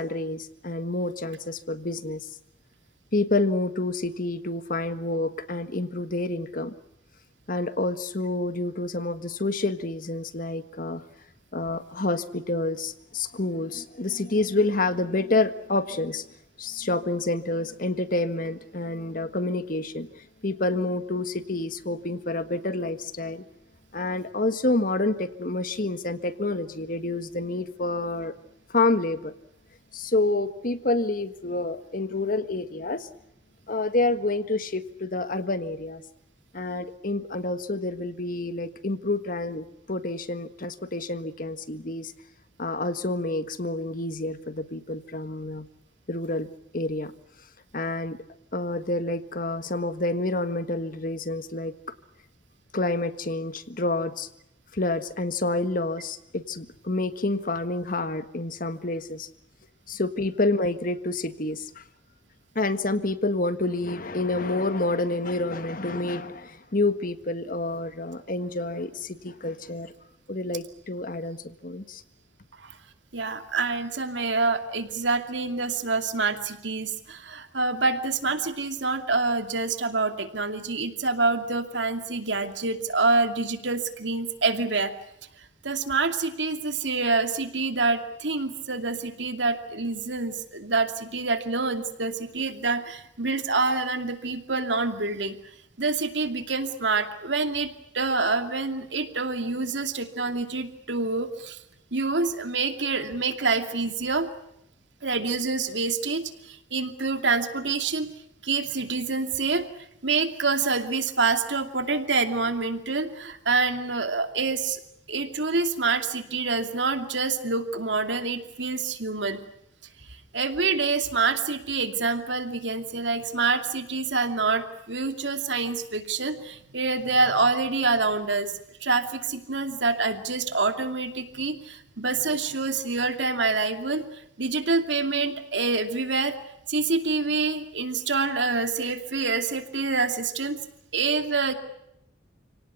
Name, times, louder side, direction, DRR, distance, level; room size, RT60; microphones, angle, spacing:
voice 1, 0.0-2.3 3.1-6.7 7.5-11.0 11.5-16.2 16.6-23.4 23.9-28.3 28.7-29.3 29.9-33.1 33.7-36.0 36.5-42.1 42.6-45.7 46.1-47.1 47.7-48.2 48.5-51.7 52.7-54.3 54.7-59.3 59.9-61.8 62.5-69.9 70.3-72.0, left 2 dB, 50° left, 11 dB, 1.6 m, -28 dB
voice 2, 73.1-84.9 85.6-95.4 95.8-101.6 101.9-104.3 105.0-108.1 108.4-109.7 110.0-114.8 115.1-119.4 120.3-134.0 134.4-136.3 136.7-140.6 140.9-141.5, right 3 dB, 80° right, 7 dB, 2.6 m, -26 dB
29.5 x 18.0 x 9.6 m, 0.82 s
head